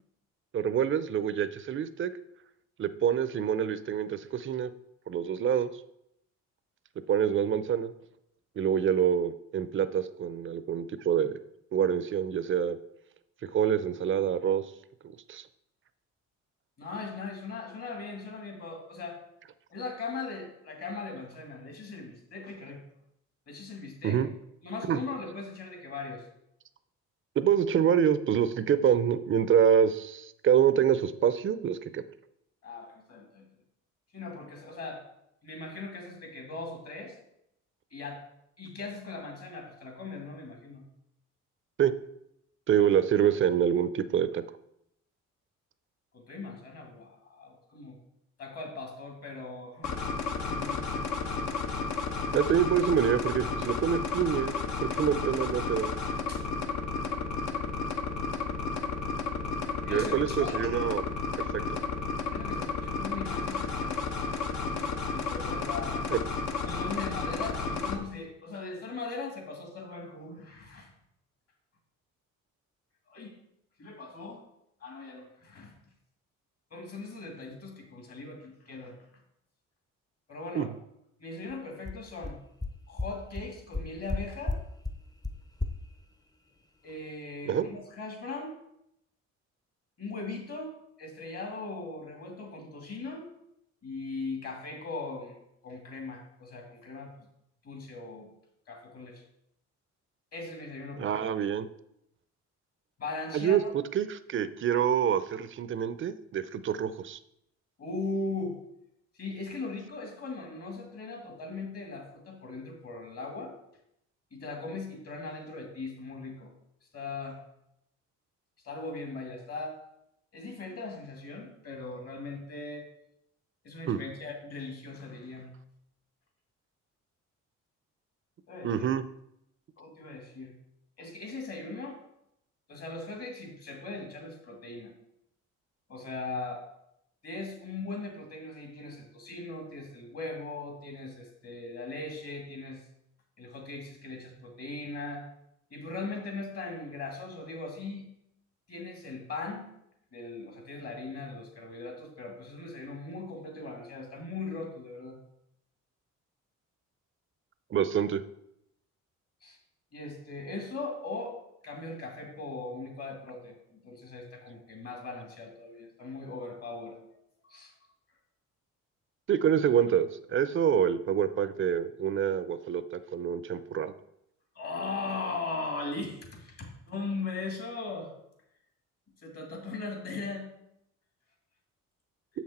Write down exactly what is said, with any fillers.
Lo revuelves, luego ya echas el bistec, le pones limón al bistec mientras se cocina por los dos lados, le pones más manzana y luego ya lo emplatas con algún tipo de guarnición, ya sea frijoles, ensalada, arroz, lo que gustes. Nice, nice, suena, suena bien, suena bien, pero, o sea, es la cama de, la cama de manzana, le echas el bistec, qué rico. Le echas el bistec, uh-huh. Nomás uno le puedes echar de que varios. Le puedes echar varios, pues los que quepan, mientras cada uno tenga su espacio, los que quepan. Ah, bueno, está bien, está bien. Sí, no, porque, o sea, me imagino que haces de que dos o tres, y ya, ¿y qué haces con la manzana? Pues te la comes, ¿no? Me imagino. Sí, te digo, la sirves en algún tipo de taco. Con todo y manzana, wow, es como taco al pastor, pero... Ya también por eso me niega, porque si lo pones piña, ¿por qué manzana no te da? ¿Cuál es tu desayuno perfecto? O sea, de estar madera se pasó a estar blanco. Ay, ¿sí le pasó? Ah, no, ya no. Son esos detallitos que con saliva quedan. Pero bueno, mi desayuno perfecto son hot cakes con miel de abeja, eh, unos hash brown, un huevito estrellado revuelto con tocino y café con, con crema, o sea, con crema pues, dulce o café con leche. Ese es mi desayuno. Ah, bien. Balanceado. Hay unos hotcakes que quiero hacer recientemente de frutos rojos. Uh, sí, es que lo rico es cuando no se truena totalmente la fruta por dentro por el agua y te la comes y truena dentro de ti, está muy rico. Está, está algo bien, vaya, está... Es diferente la sensación, pero realmente es una experiencia mm. religiosa, diría. Uh-huh. ¿Cómo te iba a decir? Es que ese desayuno, o sea, los hotcakes se pueden echarles proteína. O sea, tienes un buen de proteínas ahí, tienes el tocino, tienes el huevo, tienes este, la leche, tienes el hotcake si es que le echas proteína. Y pues realmente no es tan grasoso, digo, sí, tienes el pan. Del, o sea, tienes la harina, los carbohidratos, pero pues es un desayuno muy completo y balanceado, está muy roto, de verdad. Bastante. Y este, eso, o cambio el café por un licuado de prote, entonces ahí está como que más balanceado todavía, está muy overpowered. Sí, con ese aguantas. Eso o el power pack de una guajolota con un champurrado. ¡Oh! ¡Hombre, eso! Se te tapa una arteria.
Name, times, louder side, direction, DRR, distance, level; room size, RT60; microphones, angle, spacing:
voice 1, 0.5-2.1 2.8-4.7 5.1-5.7 7.1-7.9 8.6-11.4 11.7-12.8 13.4-14.7 15.0-15.5 24.0-24.3 24.9-25.0 27.4-32.0 41.8-41.9 42.7-44.4 52.3-54.5 54.8-55.9 59.8-61.0 61.4-61.6 66.1-66.2 80.5-80.7 87.5-87.7 101.0-101.7 103.3-107.2 123.9-124.0 128.6-129.0 157.7-158.2 169.3-173.9, right 8 dB, 40° right, 13 dB, 0.5 m, -26 dB
voice 2, 16.8-19.2 19.7-22.8 23.5-24.2 24.6-26.2 32.6-33.5 34.1-35.0 35.4-37.2 37.9-38.2 38.6-40.8 46.1-48.0 48.4-50.0 50.4-50.8 56.3-56.5 59.8-60.8 62.3-66.0 66.6-70.9 73.1-73.3 73.8-74.4 74.8-75.8 76.7-79.0 80.3-80.7 81.2-82.4 82.9-84.6 86.8-88.6 90.0-93.3 93.8-95.4 95.6-97.1 97.6-98.3 98.7-99.2 100.3-101.2 103.0-103.7 107.8-108.6 109.1-113.5 114.3-116.5 116.9-117.4 118.6-119.8 120.3-122.9 123.6-125.5 128.5-128.9 129.8-130.5 131.0-132.0 132.7-134.9 135.9-136.6 137.2-142.8 143.4-145.2 145.7-148.1 148.7-149.7 150.1-155.2 159.4-159.6 159.9-161.4 161.6-167.0 167.4-167.7 174.6-178.1 179.2-180.5, left 3 dB, 55° left, 2 dB, 2.5 m, -39 dB
sound 1, 49.8-68.0, left 4 dB, 70° left, 1.0 m, -32 dB
sound 2, 81.5-81.6 81.9-82.0 82.2-82.3 82.6-82.7 83.0-83.1 83.4-83.5 83.7-84.2 84.5-84.6 84.8-84.9 85.2-85.3 85.6-85.7, left 2 dB, 15° left, 0.6 m, -31 dB
7.1 x 5.9 x 4.3 m, 0.78 s
cardioid pair, 90°, 30 cm